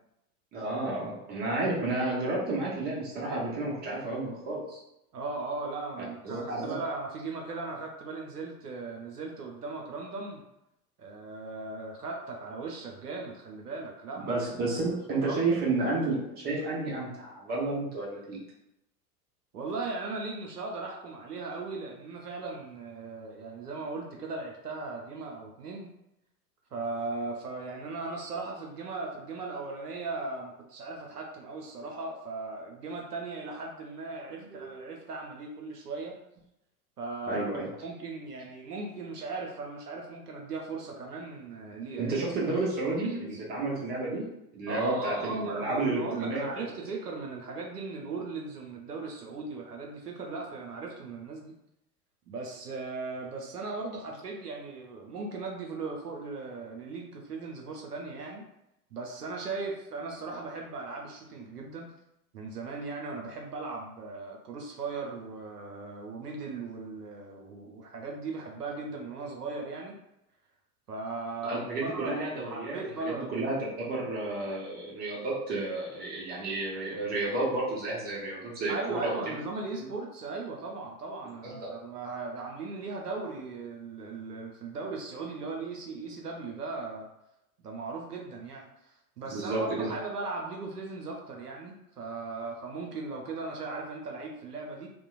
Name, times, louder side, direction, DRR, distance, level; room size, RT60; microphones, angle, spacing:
voice 1, 0.5-4.8 6.2-6.8 14.2-18.4 37.3-37.7 42.0-44.3 44.5-46.4 71.4-79.4 81.4-81.5 89.3-89.9, right 2 dB, 20° right, -5 dB, 0.8 m, -31 dB
voice 2, 5.1-10.4 11.0-14.3 15.2-15.4 19.5-25.9 26.7-36.1 37.0-37.4 37.8-42.1 43.1-43.3 44.7-51.5 52.3-58.4 58.9-61.9 62.3-70.0 70.9-72.2 72.4-73.3 78.7-87.1 87.6-88.6 89.2-94.9, right 3 dB, 80° right, 0 dB, 0.6 m, -38 dB
2.9 x 2.1 x 2.3 m, 0.85 s
figure-of-eight pair, 85°, 46 cm